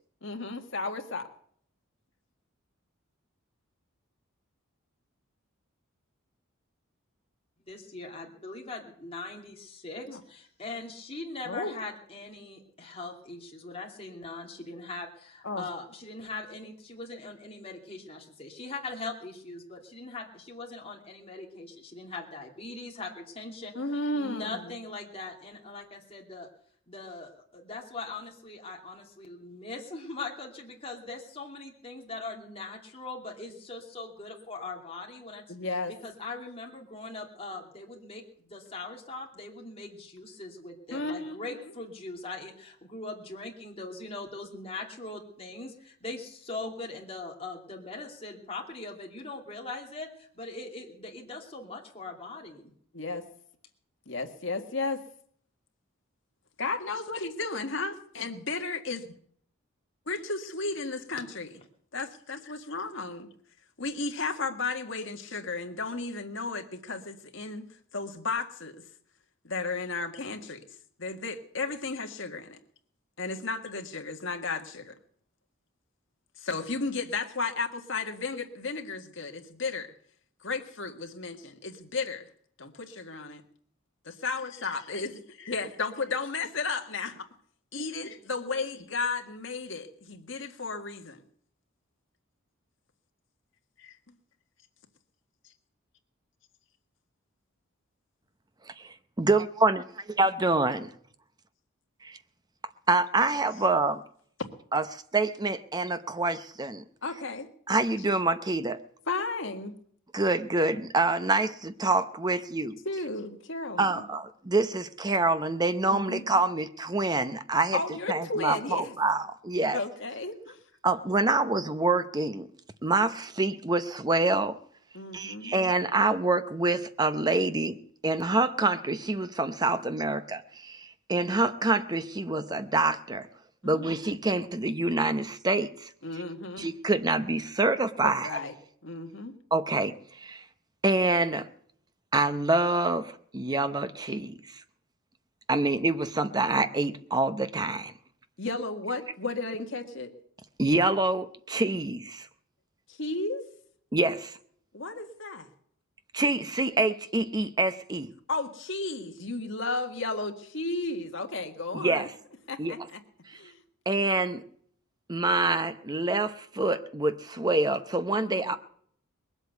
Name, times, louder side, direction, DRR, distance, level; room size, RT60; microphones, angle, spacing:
voice 1, 0.2-1.3 10.1-10.2 11.5-11.7 15.4-15.7 23.8-24.7 35.5-35.9 40.9-41.6 52.9-53.3 54.1-55.0 56.6-59.1 60.1-61.5 61.9-63.3 63.8-67.7 67.9-68.8 69.4-70.6 71.0-72.6 73.2-74.9 76.4-79.9 80.4-82.3 82.6-83.4 84.1-87.3 87.7-91.2 93.8-94.0 107.0-107.5 109.1-109.8 112.9-114.1 115.9-116.2 117.7-119.0 119.7-120.6 124.9-125.5 133.6-133.9 136.0-136.7 138.0-138.5 138.8-139.3 148.4-150.1 152.9-153.4 154.7-155.5 158.3-162.1 162.5-163.0 163.3-163.6 168.2-168.6, left 3 dB, 60° left, 4 dB, 1.8 m, -34 dB
voice 2, 7.7-23.8 24.1-26.5 26.9-35.4 36.0-52.7, left 3 dB, 25° left, 0 dB, 2.7 m, -41 dB
voice 3, 98.7-99.8 100.2-100.9 102.0-102.2 102.9-104.0 104.7-106.8 107.7-108.8 110.1-112.8 113.8-117.8 118.1-119.8 120.8-122.5 122.8-124.6 125.1-127.8 128.0-133.3 133.6-135.9 136.6-138.4 139.5-140.4 140.8-141.5 142.1-144.6 145.5-147.9 150.6-152.3 153.9-154.4 156.1-158.1 161.7-162.1 162.6-162.7 163.3-163.4 163.9-164.4 165.1-168.5, right 2 dB, 20° right, 11 dB, 0.7 m, -26 dB
21.0 x 8.2 x 8.1 m, 0.63 s
head